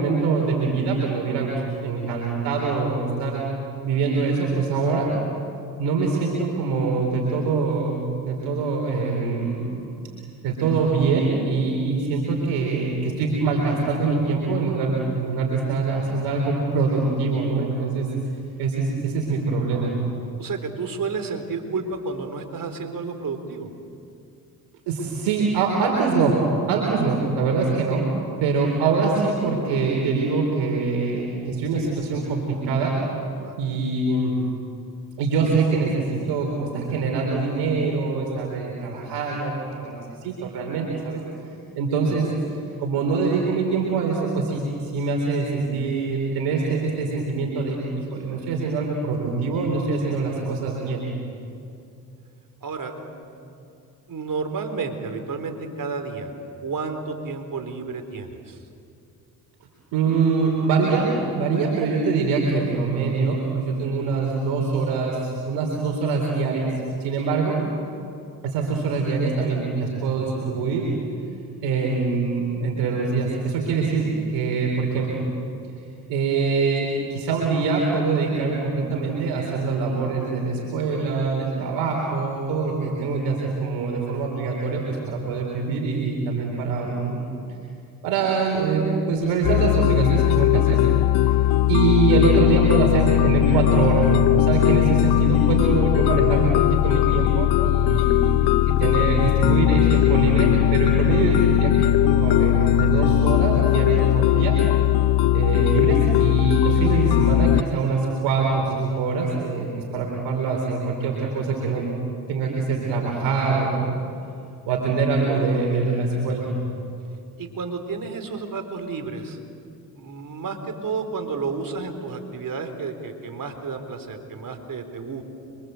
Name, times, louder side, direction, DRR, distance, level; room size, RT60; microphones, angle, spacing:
voice 1, 0.0-3.4 3.8-5.1 5.8-9.8 10.4-18.1 18.6-19.9 24.9-28.1 28.4-33.0 33.6-34.4 35.2-41.2 41.8-42.3 42.8-51.0 59.9-66.7 67.0-67.6 68.4-70.9 71.6-75.2 76.1-87.2 88.0-90.8 91.7-98.4 98.8-104.6 105.3-111.8 112.3-114.0 114.7-116.5, right 4 dB, 85° right, -1 dB, 3.9 m, -24 dB
voice 2, 20.4-23.7 33.4-33.6 52.6-52.9 53.3-53.6 54.1-56.3 56.6-58.6 91.2-91.4 117.4-119.4 119.9-125.2, right 4 dB, 55° right, 6 dB, 4.2 m, -31 dB
sound 1, 89.4-107.6, left 14 dB, 70° left, 0.6 m, -19 dB
29.0 x 24.0 x 8.1 m, 2.5 s
supercardioid pair, 55°, 40 cm